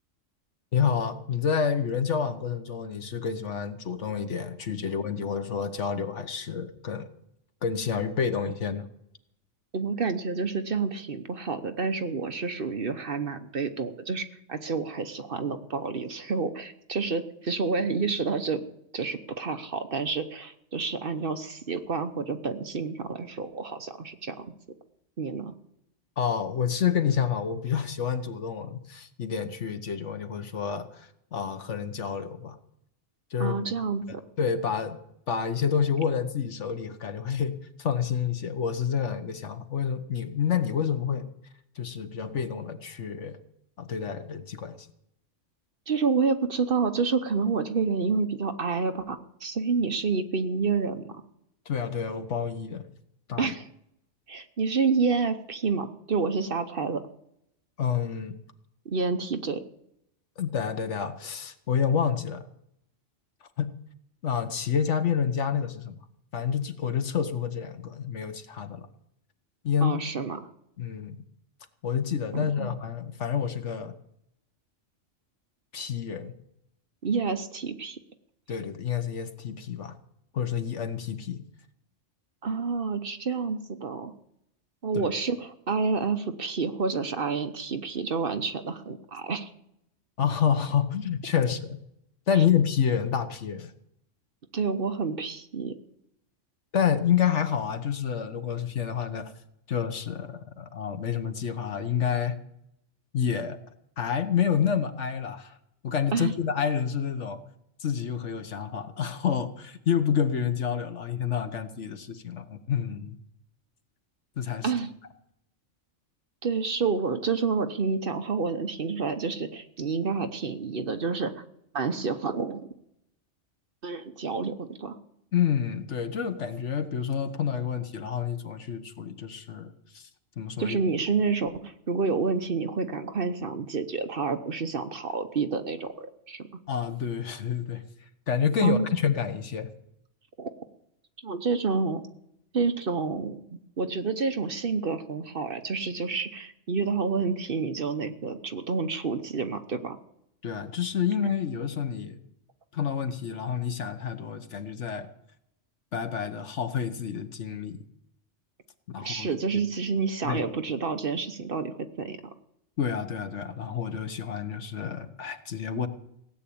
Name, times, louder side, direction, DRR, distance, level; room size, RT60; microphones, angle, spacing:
voice 1, 0.7-7.1 7.6-8.8 26.2-32.6 33.3-33.6 34.4-35.0 35.3-41.3 41.8-43.4 43.8-44.9 51.7-52.8 53.3-53.5 57.8-58.4 60.4-62.4 63.6-63.8 64.2-65.9 66.3-68.9 69.6-70.0 70.8-71.1 71.8-73.9 75.7-76.3 78.5-79.9 80.3-81.4 84.9-85.0 90.2-91.8 92.3-93.7 96.7-99.3 99.7-102.4 103.1-103.6 104.0-105.6 105.8-107.4 107.8-113.2 114.4-114.7 125.3-130.1 130.4-130.8 136.7-137.8 138.3-139.7 150.4-152.2 152.7-155.1 155.9-157.8 158.9-159.3 160.2-160.4 162.8-165.9, left 7 dB, 70° left, 9 dB, 1.4 m, -28 dB
voice 2, 9.7-18.6 18.9-24.5 25.2-25.5 33.4-34.2 45.9-51.2 53.4-53.7 54.3-57.1 58.8-59.6 69.8-70.5 72.3-72.7 77.0-78.0 82.4-84.1 84.8-89.5 94.5-95.7 106.1-106.3 114.6-114.9 116.4-121.4 121.7-122.7 123.8-125.0 130.6-136.5 138.6-138.9 140.4-140.5 141.2-142.0 142.5-143.4 143.8-150.0 159.0-162.2, right 4 dB, 50° right, 8 dB, 1.1 m, -29 dB
17.0 x 8.4 x 8.5 m, 0.77 s
omnidirectional pair, 1.3 m